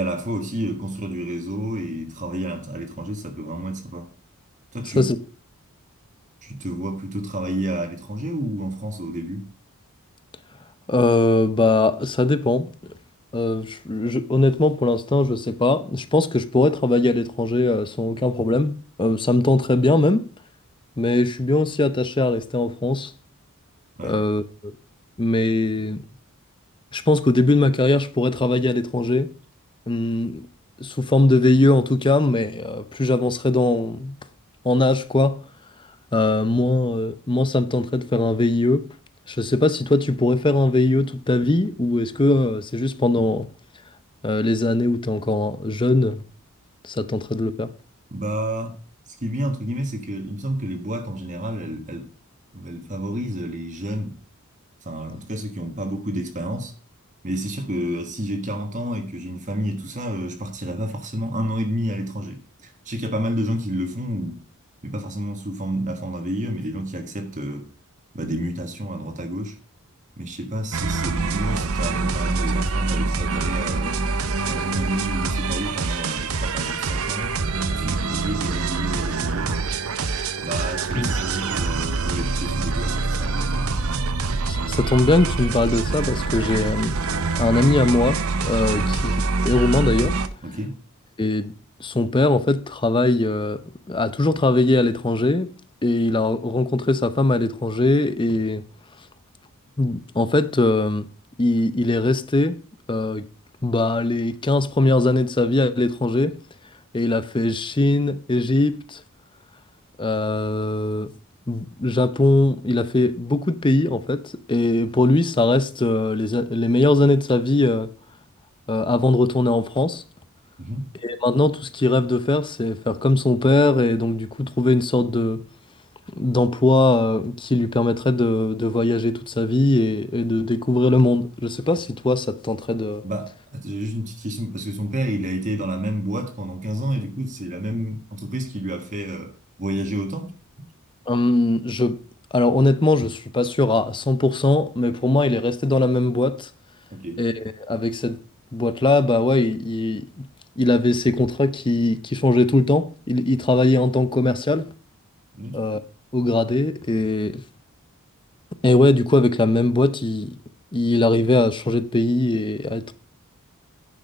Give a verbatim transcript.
À la fois aussi, euh, construire du réseau et travailler à, à l'étranger, ça peut vraiment être sympa. Toi, Ça, tu, c'est tu te vois plutôt travailler à l'étranger ou en France au début? Euh, bah, ça dépend. Euh, je- je- honnêtement, pour l'instant, je sais pas. Je pense que je pourrais travailler à l'étranger euh, sans aucun problème. Euh, ça me tenterait bien même, mais je suis bien aussi attaché à rester en France. Ouais. Euh, mais je pense qu'au début de ma carrière, je pourrais travailler à l'étranger, hum, sous forme de V I E en tout cas, mais euh, plus j'avancerai dans en âge, quoi, euh, moins, euh, moins ça me tenterait de faire un V I E. Je sais pas si toi tu pourrais faire un V I E toute ta vie ou est-ce que euh, c'est juste pendant euh, les années où tu es encore jeune, ça tenterait de le faire. Bah, ce qui est bien, entre guillemets, c'est qu'il me semble que les boîtes, en général, elles, elles- elles favorisent les jeunes, enfin, en tout cas ceux qui n'ont pas beaucoup d'expérience. Mais c'est sûr que si j'ai quarante ans et que j'ai une famille et tout ça, euh, je partirai pas forcément un an et demi à l'étranger. Je sais qu'il y a pas mal de gens qui le font, ou- mais pas forcément sous forme, la forme d'un V I E, mais des gens qui acceptent euh, bah, des mutations à droite à gauche. Mais je sais pas si c'est mieux si t'as par exemple des enfants, t'as ça d'aller euh, en Roumanie ou je sais pas où pendant, euh, je sais pas, par exemple cinq ans. Ensuite tu dis je retourne au boulot. Bah est-ce que c'est mieux euh, pour l'éducation des gosses et tout ça? Ça tombe bien que tu me parles de ça parce que j'ai euh, un ami à moi euh, qui est roumain d'ailleurs Ok. et son père en fait travaille, euh, a toujours travaillé à l'étranger et il a rencontré sa femme à l'étranger et en fait euh, il, il est resté euh, bah, les quinze premières années de sa vie à l'étranger et il a fait Chine, Égypte, euh, Japon, il a fait beaucoup de pays en fait et pour lui ça reste euh, les, a- les meilleures années de sa vie euh, euh, avant de retourner en France. Mhm. Et maintenant, tout ce qu'il rêve de faire, c'est faire comme son père et donc du coup trouver une sorte de d'emploi euh, qui lui permettrait de, de voyager toute sa vie et, et de découvrir le monde. Je sais pas si toi, ça te tenterait de... Bah, attends, j'ai juste une petite question, parce que son père, il a été dans la même boîte pendant quinze ans, et du coup, c'est la même entreprise qui lui a fait euh, voyager autant? Hum, je... Alors honnêtement, je suis pas sûr à cent pour cent, mais pour moi, il est resté dans la même boîte. Ok. Et avec cette boîte-là, bah ouais, il, il- il avait ses contrats qui, qui changeaient tout le temps. Il, il travaillait en tant que commercial Mhm. euh, au gradé et Et ouais, du coup, avec la même boîte, il, il arrivait à changer de pays et à être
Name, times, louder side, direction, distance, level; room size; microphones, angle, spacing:
voice 1, 0.0-4.1 4.7-5.1 6.4-9.5 24.0-24.2 48.1-48.8 49.2-52.1 52.5-54.2 54.8-56.7 57.2-64.4 64.8-67.7 68.1-69.6 70.2-74.0 74.4-77.4 77.7-79.6 80.4-83.8 88.7-89.0 90.4-90.8 120.6-120.9 133.0-139.3 139.6-140.3 146.9-147.2 155.3-155.6, right 1 dB, 35° right, 1.3 m, -29 dB
voice 2, 10.9-12.9 13.3-20.2 21.0-23.1 24.0-24.7 25.2-26.0 26.9-29.3 29.9-30.5 30.8-34.2 34.6-35.4 36.1-38.8 39.3-43.5 44.2-46.2 46.8-47.7 80.9-81.1 84.4-87.0 87.4-89.1 89.4-90.2 91.2-91.5 91.8-93.6 93.9-95.5 95.8-98.6 99.8-101.1 101.4-102.6 102.9-103.2 103.6-106.4 106.9-109.0 110.0-111.1 111.5-117.9 118.7-120.0 121.0-125.4 126.1-133.0 141.1-142.0 142.3-146.5 147.2-148.2 148.5-150.3 150.6-154.7 155.5-155.8 156.1-157.4 158.6-160.4 160.7-162.9, left 2 dB, 20° left, 0.6 m, -20 dB
sound 1, 70.7-90.3, right 3 dB, 75° right, 0.8 m, -25 dB
10.5 x 6.4 x 5.2 m
head